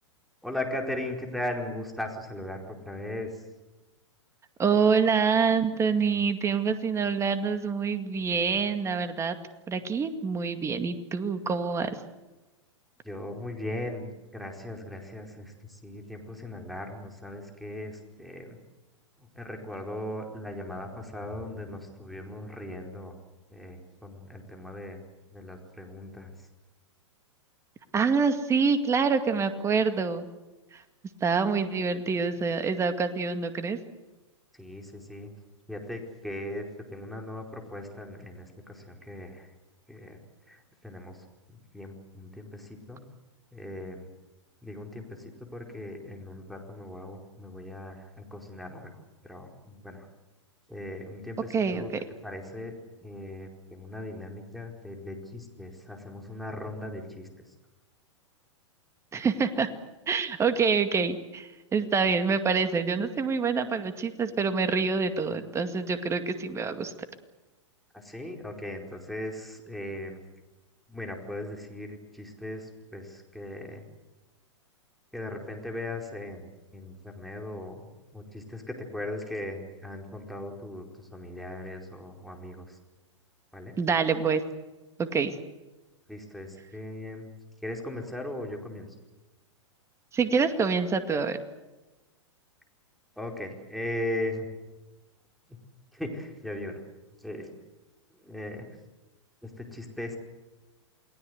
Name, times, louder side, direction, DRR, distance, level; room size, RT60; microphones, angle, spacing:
voice 1, 0.4-3.3 13.0-14.0 14.3-18.6 19.2-23.1 23.5-25.0 25.3-26.3 34.5-35.3 35.7-39.5 39.9-40.2 40.5-41.2 41.5-43.0 43.5-44.1 44.6-49.0 49.2-50.1 50.7-51.9 52.2-52.7 53.0-57.3 67.9-70.2 70.9-73.9 75.1-77.9 78.1-82.8 83.5-83.8 86.1-87.3 87.6-88.9 93.2-94.5 95.9-96.8 97.2-97.5 98.2-98.6 99.4-100.2, left 1 dB, ahead, 1 dB, 4.6 m, -38 dB
voice 2, 4.6-9.4 9.7-11.9 27.9-30.3 31.2-33.8 51.5-51.8 59.1-59.7 60.1-66.9 83.8-84.4 85.0-85.4 90.1-91.4, right 5 dB, 20° right, 9 dB, 2.1 m, -26 dB
29.0 x 19.5 x 8.0 m, 1.1 s
figure-of-eight pair, 105°, 16 cm